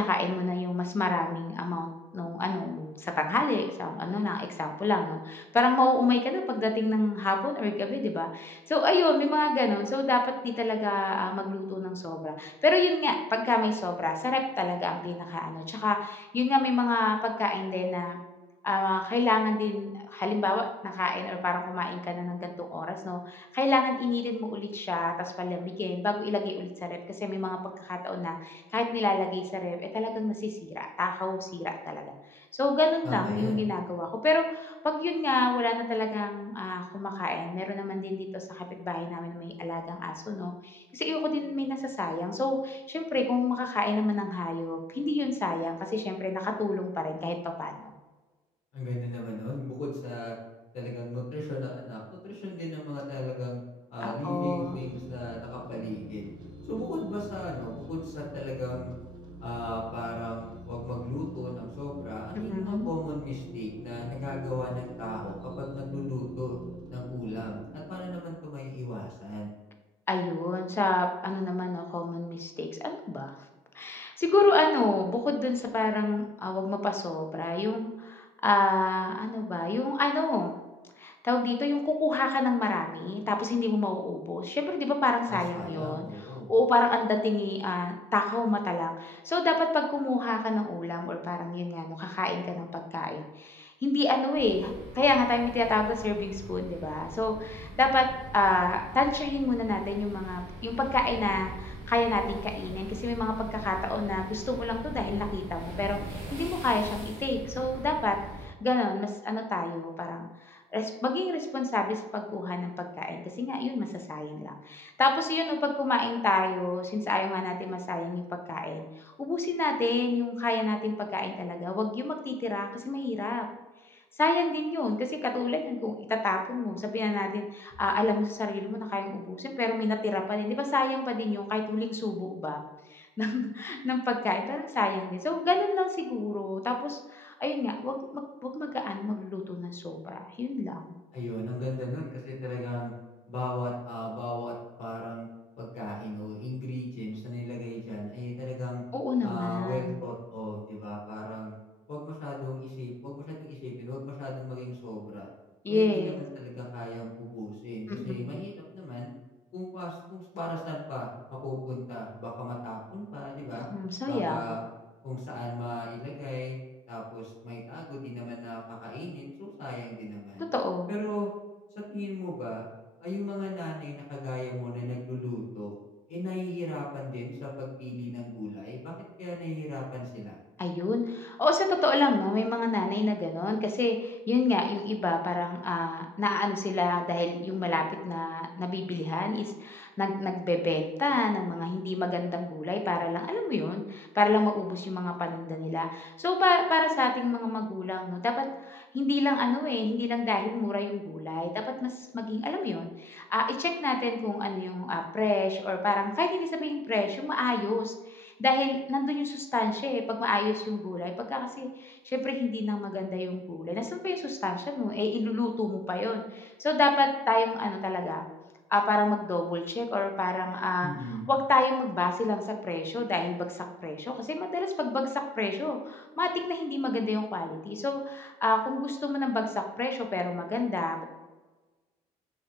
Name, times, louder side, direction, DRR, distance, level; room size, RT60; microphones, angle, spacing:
voice 1, 0.0-18.2 18.6-47.9 54.0-54.8 62.3-62.9 70.1-73.4 73.7-80.6 81.0-86.1 86.5-98.1 98.3-123.5 123.9-132.6 132.9-141.0 148.9-150.0 155.6-156.2 157.9-158.3 163.5-164.5 170.5-170.9 180.6-218.3 218.7-220.9 221.3-231.0, left 2 dB, 20° left, 5 dB, 0.4 m, -29 dB
voice 2, 33.0-33.6 48.7-50.4 50.7-53.6 53.9-56.3 56.6-58.9 59.4-66.6 66.9-69.5 85.3-86.5 141.1-142.9 143.3-145.3 145.6-148.8 149.2-151.6 151.9-155.3 155.7-159.1 159.5-163.7 164.1-164.7 165.0-166.6 166.9-170.5 170.9-171.3 171.7-172.6 173.0-175.8 176.1-180.4 220.8-221.3, left 1 dB, 65° left, -3 dB, 0.8 m, -36 dB
sound 1, 54.4-68.2, right 1 dB, 35° right, 0.6 m, -44 dB
sound 2, 94.3-108.5, right 1 dB, 70° right, 0.9 m, -41 dB
3.1 x 2.8 x 2.5 m, 1.2 s
cardioid pair, 115°, 13 cm